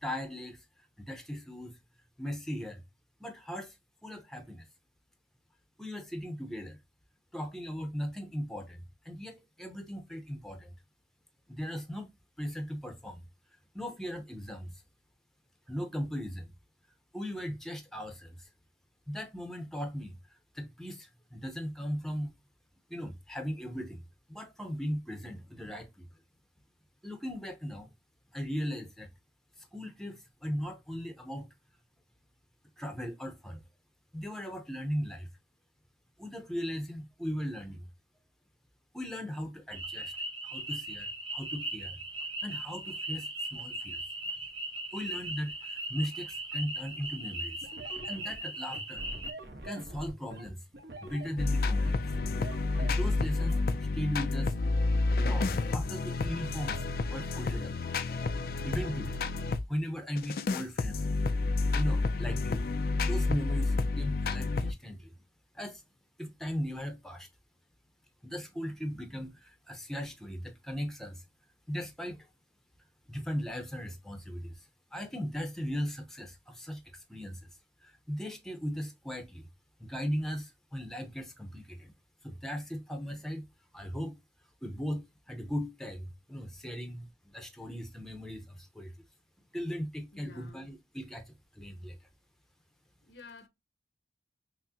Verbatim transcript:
Tired legs, dusty shoes, messy hair, but hearts full of happiness. We were sitting together, talking about nothing important, and yet everything felt important. There was no pressure to perform, no fear of exams, no comparison. We were just ourselves. That moment taught me that peace doesn't come from, you know, having everything, but from being present with the right people. Looking back now, I realize that school trips were not only about travel or fun, they were about learning life. Without realizing we were learning, we learned how to adjust, how to share, how to care, and how to face small fears. We learned that mistakes can turn into memories, and that laughter can solve problems better than the complaints. And those lessons stayed with us long after the uniforms were folded up. Even today, whenever I meet old friends, you know, like you, those memories came alive instantly, as if time never had passed. The school trip became a shared story that connects us despite different lives and responsibilities. I think that's the real success of such experiences. They stay with us quietly, guiding us when life gets complicated. So that's it from my side. I hope we both had a good time, you know, sharing the stories, the memories of school trips. Till then, take care, Yeah. goodbye. We'll catch up again later. Yeah,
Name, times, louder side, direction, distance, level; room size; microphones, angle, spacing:
voice 1, 0.0-0.6 1.0-1.7 2.2-2.8 3.2-3.8 4.0-4.7 5.8-6.8 7.3-10.7 11.5-12.1 12.4-13.2 13.7-14.7 15.7-16.5 17.1-18.5 19.1-22.3 22.9-24.0 24.3-26.1 27.0-27.9 28.3-29.1 29.6-31.5 32.8-33.7 34.1-35.3 36.2-37.9 38.9-40.1 40.4-42.0 42.4-44.0 44.9-47.6 48.0-49.1 49.6-50.6 51.0-52.0 52.8-54.6 55.2-57.8 58.6-59.2 59.7-61.4 61.7-62.6 63.0-65.1 65.5-65.8 66.2-67.3 68.2-71.2 71.7-72.3 73.1-77.4 77.8-79.5 79.8-81.9 82.2-83.4 83.7-84.1 84.6-88.9 89.5-92.0, equal, 5° left, 0.7 m, -38 dB
sound 1, 39.7-49.3, right 1 dB, 30° right, 1.1 m, -38 dB
sound 2, 47.6-53.6, right 1 dB, 60° right, 1.1 m, -44 dB
sound 3, 51.4-59.6 60.2-64.7, left 3 dB, 55° left, 0.4 m, -30 dB
voice 2, 90.1-90.7 93.0-93.5, left 4 dB, 75° left, 0.9 m, -51 dB
5.8 x 2.1 x 2.7 m
head